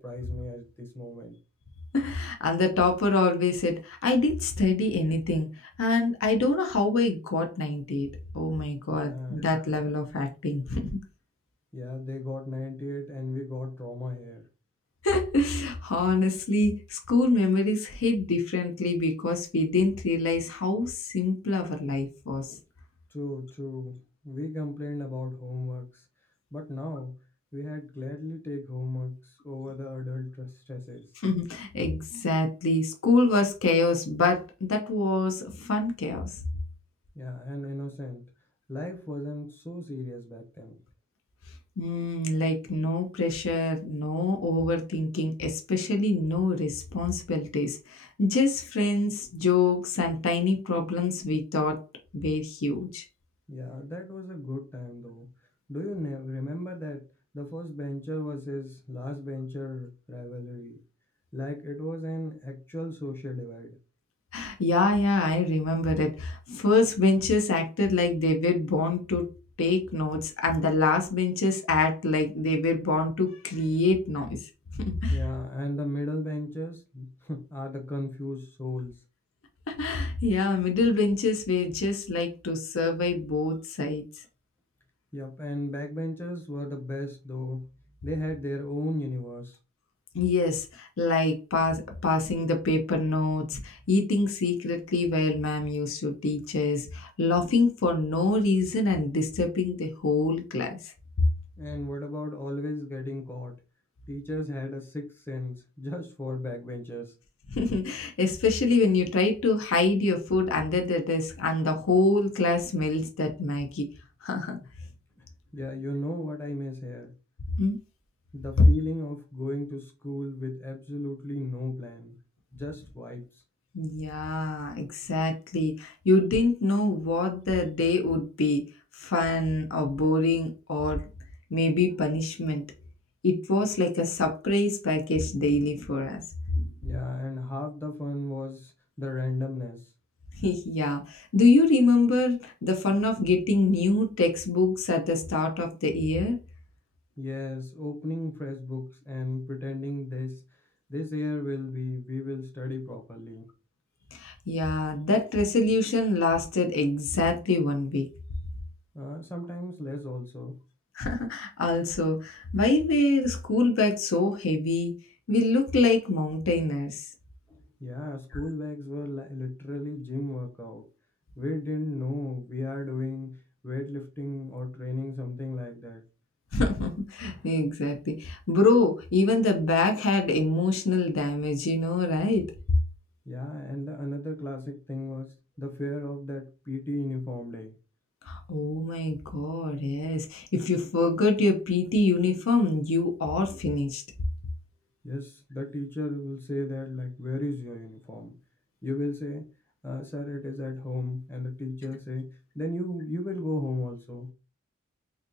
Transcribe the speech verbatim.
surprise me at this moment. And the topper always said, I didn't study anything. And I don't know how I got ninety-eight. Oh my god, Yeah, that level of acting. yeah, they got ninety-eight and we got trauma here. Honestly, school memories hit differently because we didn't realize how simple our life was. True, true. We complained about homeworks, but now we had gladly take homeworks over the adult stresses. Exactly. School was chaos, but that was fun chaos. Yeah, and innocent. Life wasn't so serious back then. Mm, like no pressure, no overthinking, especially no responsibilities. Just friends, jokes, and tiny problems we thought were huge. Yeah, that was a good time though. Do you ne- remember that the first bencher versus last bencher rivalry? Like it was an actual social divide. Yeah, yeah, I remember it. First benches acted like they were born to take notes, and the last benches act like they were born to create noise. Yeah, and the middle benchers are the confused souls. Yeah, middle benches were just like to survive both sides. Yup, and backbenchers were the best though. They had their own universe. Yes, like pass, passing the paper notes, eating secretly while ma'am used to teach us, laughing for no reason and disturbing the whole class. And what about always getting caught? Teachers had a sixth sense just for backbenchers. Especially when you try to hide your food under the desk and the whole class smells that Maggie. Yeah, you know what I miss here. Mm. The feeling of going to school with absolutely no plan, just vibes. Yeah, exactly. You didn't know what the day would be fun or boring or maybe punishment. It was like a surprise package daily for us. Yeah, and half the fun was the randomness. Yeah. Do you remember the fun of getting new textbooks at the start of the year? Yes, opening fresh books and pretending this this year will be we will study properly. Yeah, that resolution lasted exactly one week. Uh, sometimes less also. Also, why were school bags so heavy? We look like mountaineers. Yeah, school bags were li- literally gym workout. We didn't know we are doing weightlifting or training something like that. Exactly. Bro, even the bag had emotional damage, you know, right? Yeah, and the another classic thing was the fear of that P T uniform day. Oh my god, yes. If you forgot your P T uniform, you are finished. Yes, the teacher will say that like, where is your uniform? You will say, uh, sir, it is at home, and the teacher say, then you you will go home also.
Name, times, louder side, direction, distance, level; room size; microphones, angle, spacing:
voice 1, 0.0-1.4 8.9-9.4 9.7-9.8 11.7-14.4 23.1-26.0 26.5-27.2 27.5-31.1 37.1-38.3 38.7-40.8 53.5-55.3 55.7-57.1 57.3-60.8 61.3-63.8 75.1-79.0 85.1-87.7 88.0-89.6 101.6-103.6 104.1-107.1 115.5-117.1 118.3-122.2 122.5-123.3 136.8-138.7 139.0-139.9 147.2-150.4 150.9-153.5 158.9-160.6 167.5-170.8 171.4-173.4 173.6-176.0 183.3-187.8 195.0-198.3 198.8-199.5 199.8-204.3, left 1 dB, 10° left, 0.6 m, -35 dB
voice 2, 1.9-5.5 5.8-8.1 8.3-10.8 15.0-22.6 31.2-36.2 41.8-51.8 52.1-53.0 64.3-69.3 69.6-74.3 74.7-75.2 79.7-84.0 90.1-100.7 107.5-113.9 114.2-114.6 117.6-117.8 123.7-128.6 129.0-131.0 131.5-132.6 133.2-136.2 140.4-146.4 154.1-158.1 161.0-164.9 165.3-167.1 176.5-182.4 188.3-194.0, left 3 dB, 70° left, 0.6 m, -25 dB
4.0 x 2.6 x 2.6 m
head